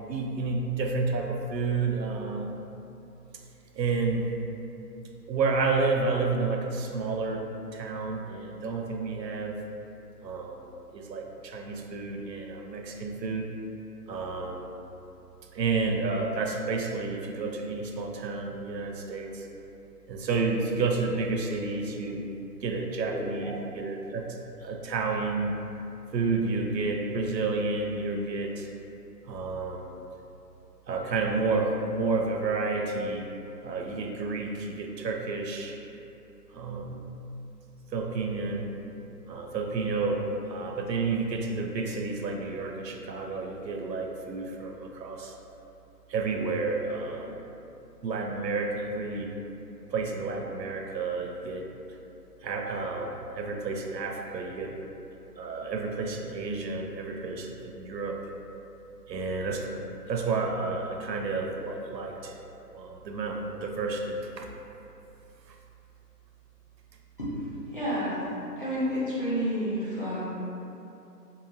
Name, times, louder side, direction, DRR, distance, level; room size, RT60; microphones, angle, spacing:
voice 1, 0.1-2.5 3.8-4.3 5.3-7.5 7.7-9.6 10.2-10.7 10.9-13.5 14.1-14.7 15.5-19.5 20.1-22.3 22.6-24.3 24.6-25.5 26.1-28.7 29.2-29.9 30.9-33.3 33.6-35.8 36.5-37.0 37.9-38.7 39.3-40.2 40.5-45.3 46.1-47.4 48.0-49.3 49.9-51.7 52.4-54.7 55.4-58.2 59.1-59.7 60.1-62.4 62.7-64.5, right 3 dB, 80° right, 2 dB, 0.6 m, -30 dB
voice 2, 23.0-23.9 67.2-68.2 68.6-70.3, equal, 35° left, -11 dB, 0.6 m, -31 dB
2.9 x 2.7 x 2.6 m, 2.9 s
figure-of-eight pair, 155°, 50 cm